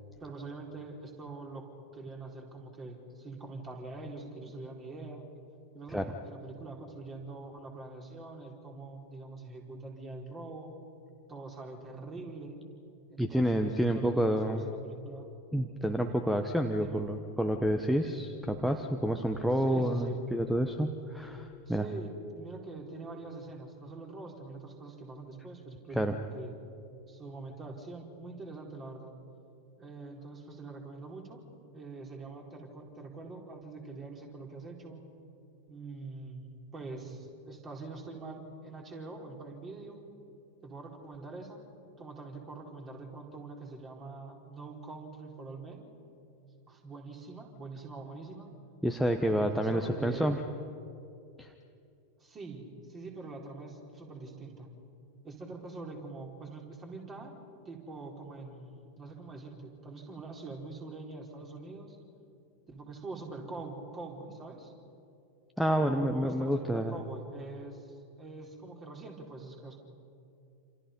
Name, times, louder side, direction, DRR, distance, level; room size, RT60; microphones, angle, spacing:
voice 1, 0.2-1.7 1.9-5.3 5.7-10.7 11.3-12.6 13.1-15.3 16.7-17.0 19.5-20.3 21.7-26.5 27.1-29.1 29.8-31.4 31.7-35.0 35.7-40.0 40.6-41.6 42.0-45.8 46.7-48.5 49.3-50.4 52.2-54.7 55.2-57.3 57.6-62.0 62.7-64.7 65.7-69.8, right 3 dB, 25° right, 0 dB, 4.6 m, -44 dB
voice 2, 13.2-14.6 15.5-21.8 26.0-26.1 48.8-50.4 51.4-51.5 65.6-66.9, equal, ahead, 7 dB, 1.3 m, -29 dB
28.0 x 28.0 x 5.5 m, 2.6 s
figure-of-eight pair, 90°, 0 cm